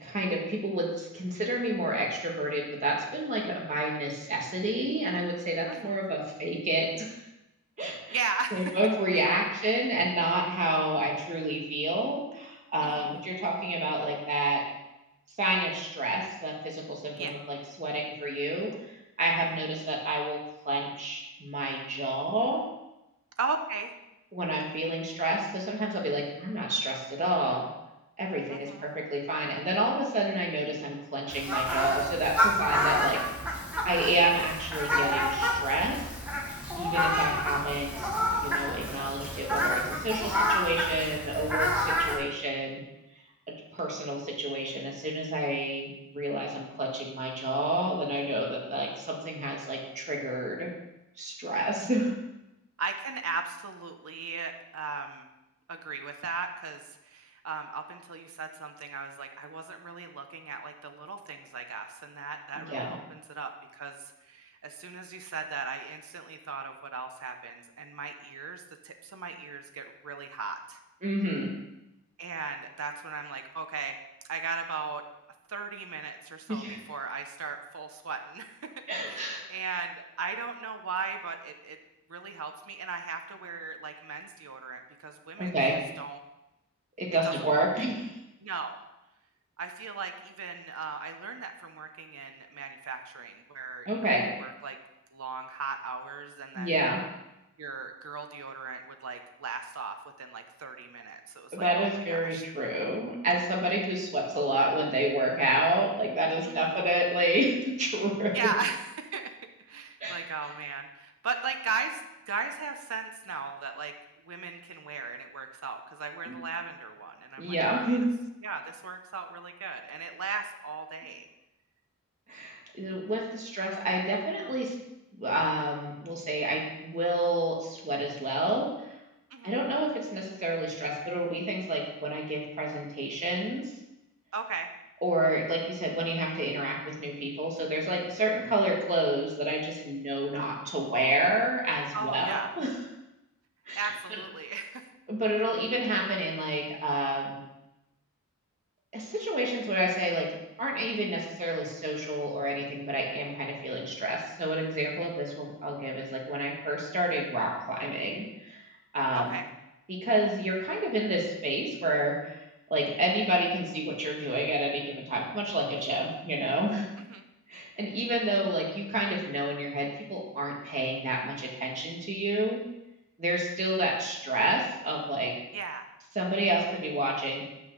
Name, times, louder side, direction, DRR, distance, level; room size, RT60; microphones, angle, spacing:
voice 1, 0.0-7.1 7.8-8.2 8.5-14.6 15.4-20.4 20.6-22.6 24.3-27.7 28.2-33.5 33.8-36.0 36.8-38.1 38.4-42.8 43.5-50.7 51.2-52.2 62.6-62.9 71.0-71.5 76.5-76.8 78.9-79.4 85.4-85.8 87.0-88.1 93.9-94.3 96.5-97.0 101.5-108.3 110.0-110.2 116.3-116.4 117.4-118.1 122.3-124.7 125.2-128.7 129.4-133.6 135.0-142.7 143.7-143.9 145.1-147.4 148.9-150.3 150.6-158.6 158.9-159.3 159.9-162.4 162.7-166.9 167.5-172.6 173.2-175.3 176.1-177.4, right 1 dB, 35° right, 0 dB, 1.6 m, -29 dB
voice 2, 5.7-6.0 8.1-8.8 12.8-13.1 17.1-17.3 19.4-19.6 23.4-24.0 28.5-28.8 52.8-55.3 55.7-70.8 72.2-74.0 74.3-75.0 75.5-78.7 79.0-81.8 82.1-85.6 86.0-86.2 87.2-87.7 88.4-88.8 89.6-94.8 95.1-96.8 97.6-102.5 106.4-106.7 108.3-109.3 109.7-112.0 112.3-113.9 114.2-118.1 118.4-121.3 129.3-129.6 134.3-134.7 141.9-142.5 143.8-144.8 155.0-155.1 159.1-159.5 167.0-167.2 175.5-175.9, right 5 dB, 80° right, 7 dB, 0.9 m, -37 dB
Fowl, 31.3-42.2, left 1 dB, 5° right, 1.2 m, -29 dB
6.3 x 5.5 x 6.4 m, 0.91 s
head